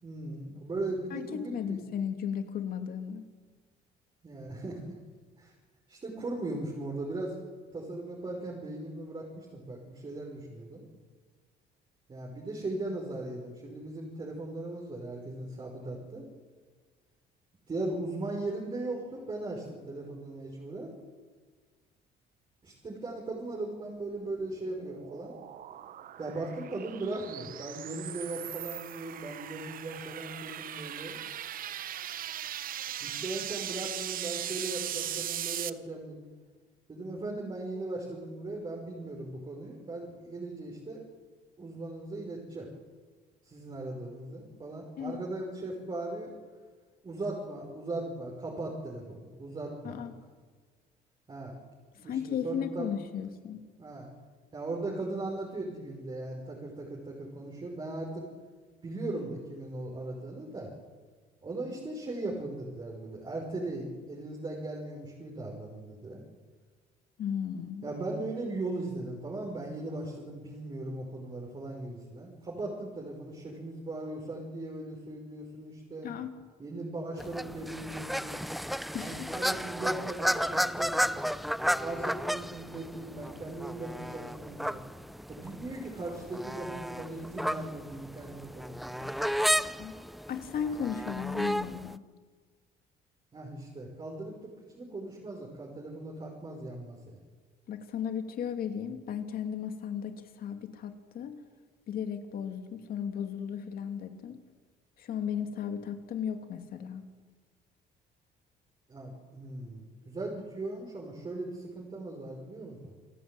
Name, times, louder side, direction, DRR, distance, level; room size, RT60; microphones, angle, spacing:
voice 1, 0.0-1.8 4.2-5.0 5.4-5.5 5.9-7.4 7.7-10.8 12.1-16.2 17.7-20.9 22.6-25.3 26.2-31.2 33.0-36.2 36.9-41.0 41.6-42.7 43.5-46.3 47.0-50.1 51.3-51.5 51.9-52.9 53.8-54.1 54.5-58.3 58.8-60.7 61.4-66.2 67.8-76.1 76.6-78.4 78.8-81.2 81.8-84.8 85.3-89.1 93.3-97.2 108.9-112.9, right 2 dB, 30° right, -2 dB, 5.7 m, -38 dB
voice 2, 1.1-3.2 45.0-45.2 49.8-50.1 52.0-53.6 67.2-67.9 76.0-76.3 78.9-79.3 89.8-90.0 90.3-92.0 97.7-101.4 101.9-104.4 105.0-107.0, left 8 dB, 60° left, 6 dB, 2.8 m, -35 dB
sound 1, 24.0-35.7, right 11 dB, 55° right, 1.0 m, -39 dB
sound 2, 77.2-91.9, equal, ahead, 0.6 m, -33 dB
28.5 x 14.5 x 9.2 m, 1.5 s
cardioid pair, 110°, 17 cm